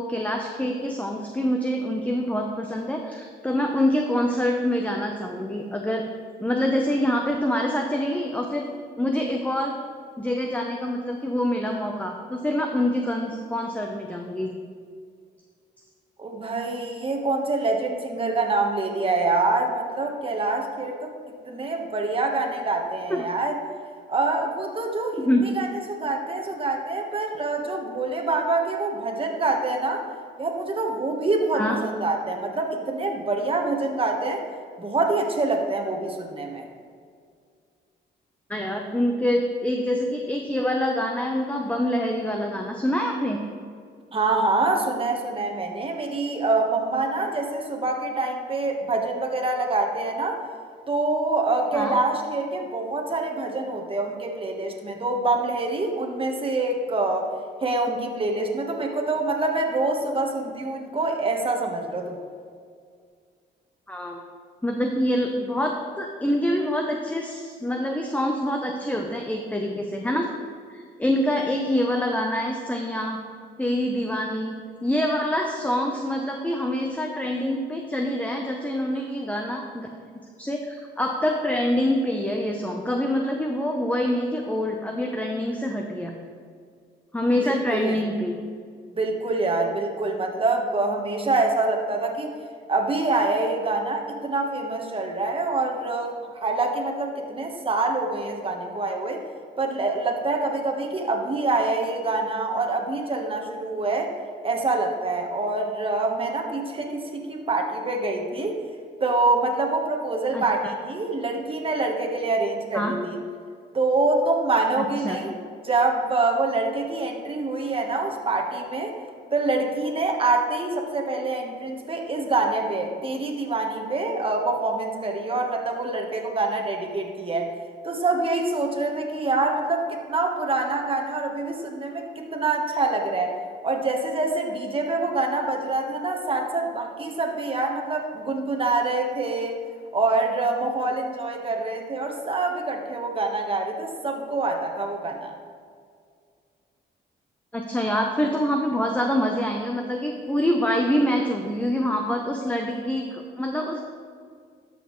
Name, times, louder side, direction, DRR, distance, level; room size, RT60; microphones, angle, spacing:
voice 1, 0.0-6.0 6.4-8.7 9.0-9.8 10.2-14.5 23.1-23.3 25.2-25.4 31.5-31.8 38.5-43.4 51.7-52.0 63.9-64.2 64.6-70.3 70.7-73.2 73.6-74.5 74.8-79.9 80.4-86.1 87.1-88.4 110.3-110.7 112.7-112.9 114.8-115.2 147.5-153.8, left 1 dB, 10° left, 2 dB, 0.7 m, -25 dB
voice 2, 16.2-21.1 21.5-23.6 24.1-30.0 30.4-34.4 34.8-36.6 44.1-50.4 50.9-57.3 57.6-62.2 87.4-88.0 88.9-92.3 92.7-99.2 99.6-104.1 104.4-108.5 109.0-113.2 113.7-115.4 115.6-118.9 119.3-127.5 127.8-133.3 133.6-139.6 139.9-145.3, right 3 dB, 30° right, 1 dB, 1.3 m, -25 dB
12.5 x 6.1 x 3.1 m, 2.1 s
cardioid pair, 90°, 19 cm